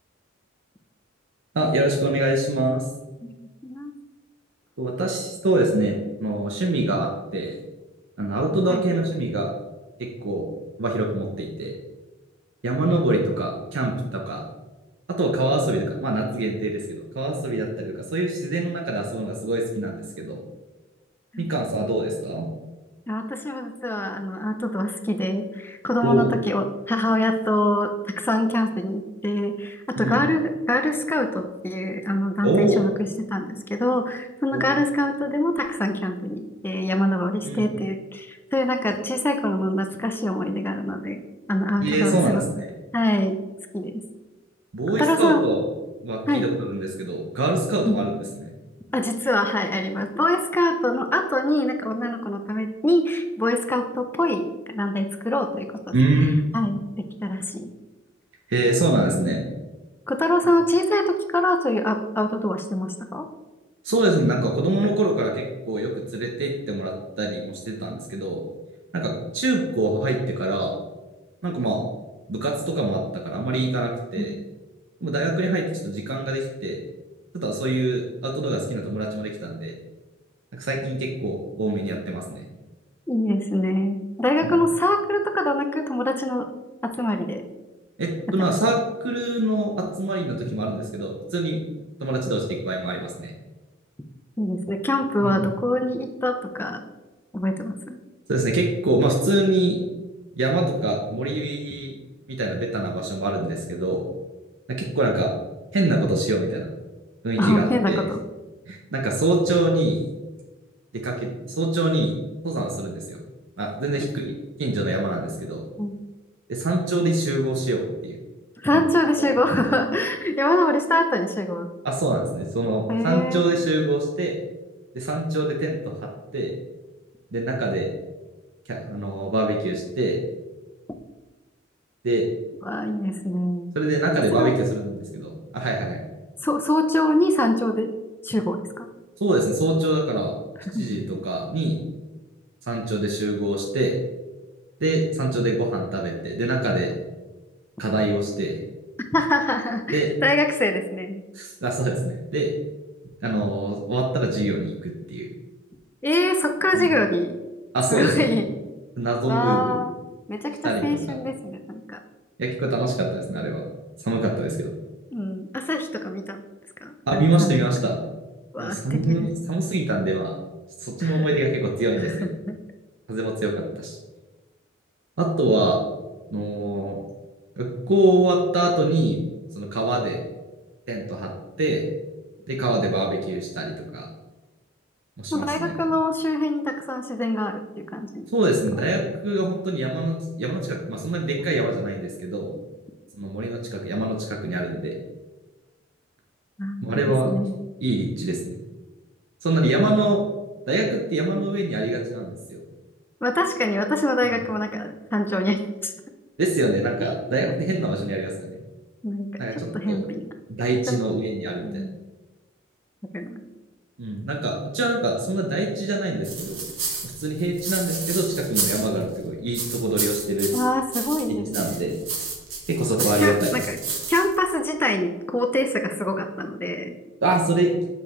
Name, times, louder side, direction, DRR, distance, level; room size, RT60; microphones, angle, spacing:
voice 1, 1.5-2.8 4.8-7.5 8.2-9.5 10.2-10.5 10.8-11.7 12.6-14.4 15.2-20.4 21.4-22.5 26.0-26.3 30.0-30.2 32.4-32.8 34.5-34.7 37.4-37.7 41.8-42.7 44.7-45.6 46.0-48.1 48.4-48.5 55.9-56.4 58.5-59.4 63.8-68.4 68.9-70.7 71.4-71.8 72.3-74.3 75.0-76.8 77.3-79.7 80.5-82.4 84.4-84.5 88.0-91.6 92.0-93.3 95.2-95.5 98.3-99.8 100.4-102.0 102.3-104.1 104.8-105.3 105.7-106.7 107.2-108.0 108.7-110.0 110.9-112.1 112.4-113.2 113.6-115.6 116.5-118.2 118.7-118.8 119.2-119.3 121.8-124.4 124.9-126.1 126.3-126.5 127.3-127.9 128.7-130.2 132.0-132.2 133.8-136.0 139.2-140.3 140.7-141.7 142.7-144.0 144.8-146.9 147.8-148.6 149.9-150.1 151.3-152.5 153.2-155.3 156.7-156.9 157.7-158.1 159.0-159.8 160.6-161.0 162.4-163.6 164.0-164.7 167.1-167.9 168.6-170.3 170.8-172.3 173.1-174.0 175.2-175.8 176.3-177.0 177.6-179.2 179.6-180.2 180.9-181.3 181.6-181.8 182.5-184.1 185.2-185.7 188.3-192.5 193.2-195.0 196.8-197.3 197.8-198.6 199.4-200.2 200.7-202.6 206.4-208.6 209.4-210.0 210.5-211.7 214.0-216.6 217.0-220.5 221.5-222.0 222.7-223.5 227.2-227.7, right 2 dB, 70° right, 1 dB, 0.7 m, -24 dB
voice 2, 23.1-32.9 33.3-41.2 41.5-42.4 42.9-43.3 43.7-44.0 44.9-45.5 46.3-46.5 47.8-48.0 48.9-56.1 56.5-56.8 57.2-57.7 59.1-59.2 60.1-63.3 74.2-74.3 83.1-86.5 86.8-87.4 88.4-88.5 94.4-96.8 97.3-98.0 107.4-108.2 113.9-114.1 115.8-116.0 118.6-121.7 122.9-123.5 132.6-133.8 134.4-134.5 136.4-137.9 138.2-138.9 140.7-141.0 149.1-151.2 156.0-157.4 157.9-158.5 159.3-159.9 160.3-162.0 165.1-166.4 166.8-167.5 168.5-169.0 169.5-169.6 171.0-171.3 172.0-172.6 185.3-188.3 196.6-197.6 203.2-205.9 207.0-207.1 207.5-207.7 209.0-209.3 209.7-210.3 210.9-211.0 211.6-211.9 213.1-213.4 220.5-222.0 223.2-223.8 224.1-226.9, left 1 dB, 10° left, 6 dB, 0.5 m, -24 dB
sound 1, 216.2-219.1 219.5-221.3 221.5-224.5, right 5 dB, 90° right, 1.6 m, -30 dB
6.6 x 5.3 x 3.1 m, 1.2 s
head